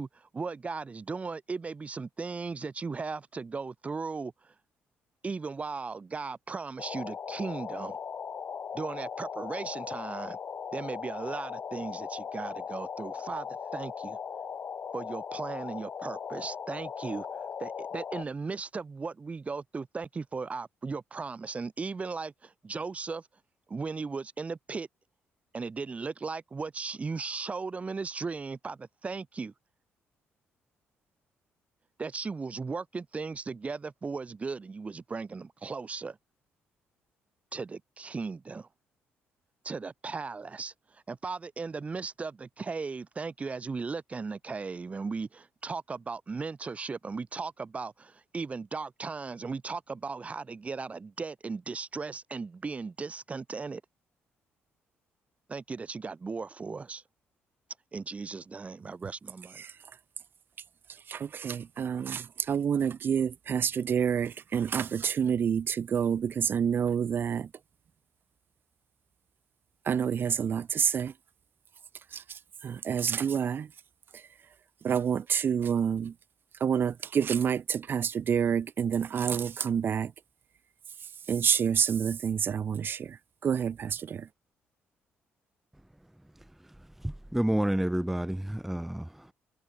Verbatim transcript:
what God is doing. It may be some things that you have to go through even while God promised you the kingdom. During that preparation time, there may be a lot of things that you got to go through. Father, thank you for your plan and your purpose. Thank you that, that in the midst of what we go through, thank you for our, your promise. And even like Joseph, when he was in the pit and it didn't look like what you showed him in his dream, Father, thank you that you was working things together for his good and you was bringing them closer to the kingdom, to the palace. And Father, in the midst of the cave, thank you as we look in the cave and we talk about mentorship and we talk about even dark times and we talk about how to get out of debt and distress and being discontented. Thank you that you got more for us. In Jesus' name, I rest my mind. Okay, um, I want to give Pastor Derek an opportunity to go because I know that I know he has a lot to say, uh, as do I. But I want to um, I want to give the mic to Pastor Derek, and then I will come back and share some of the things that I want to share. Go ahead, Pastor Derek. Good morning, everybody. Uh,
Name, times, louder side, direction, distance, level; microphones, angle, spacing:
voice 1, 0.0-4.5 5.2-8.0 8.7-10.4 10.7-14.2 14.9-17.3 17.6-23.3 23.7-24.9 25.5-29.5 32.0-36.2 37.5-38.7 39.6-53.8 55.5-57.0 57.9-59.6, right 4 dB, 30° right, 1.6 m, -37 dB
sound 1, 6.8-18.3, left 6 dB, 45° left, 1.0 m, -38 dB
voice 2, 60.9-67.5 69.8-71.1 72.1-73.7 74.1-74.3 74.8-76.1 76.6-80.1 81.0-84.3, right 7 dB, 50° right, 1.1 m, -28 dB
voice 3, 86.4-89.3, right 1 dB, 5° right, 0.5 m, -30 dB
cardioid pair, 100°, 5 cm